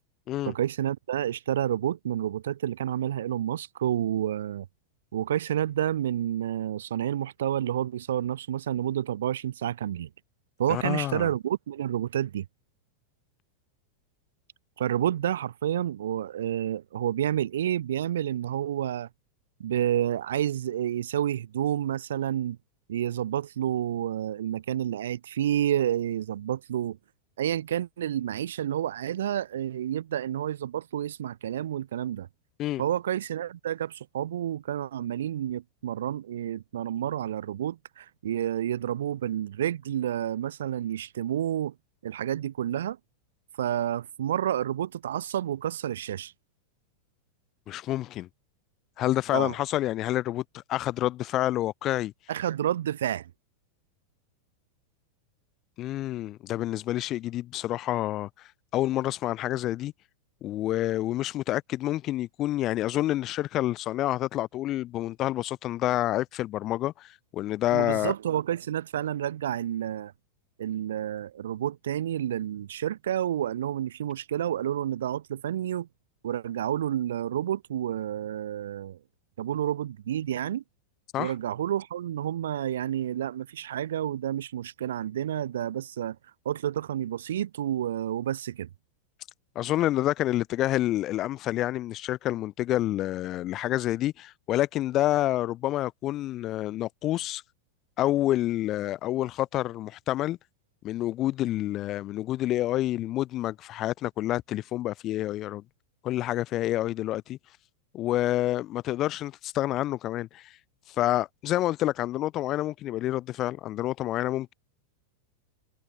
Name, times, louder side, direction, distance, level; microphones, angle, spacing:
voice 1, 0.5-4.7 5.1-10.1 10.6-12.5 14.8-19.1 19.6-22.6 22.9-27.0 27.4-32.3 32.8-41.7 42.0-43.0 43.6-46.3 49.3-49.5 52.3-53.3 67.7-70.1 70.6-75.9 76.2-79.0 79.4-80.6 81.2-86.2 86.4-88.7, right 11 dB, 60° right, 0.7 m, -29 dB
voice 2, 10.7-11.3 32.6-32.8 47.7-48.3 49.0-52.1 55.8-59.9 60.4-68.1 81.1-81.3 89.6-97.4 98.0-100.4 100.8-105.6 106.0-107.4 107.9-110.6 110.9-114.5, left 14 dB, 35° left, 0.4 m, -28 dB
figure-of-eight pair, 90°, 0 cm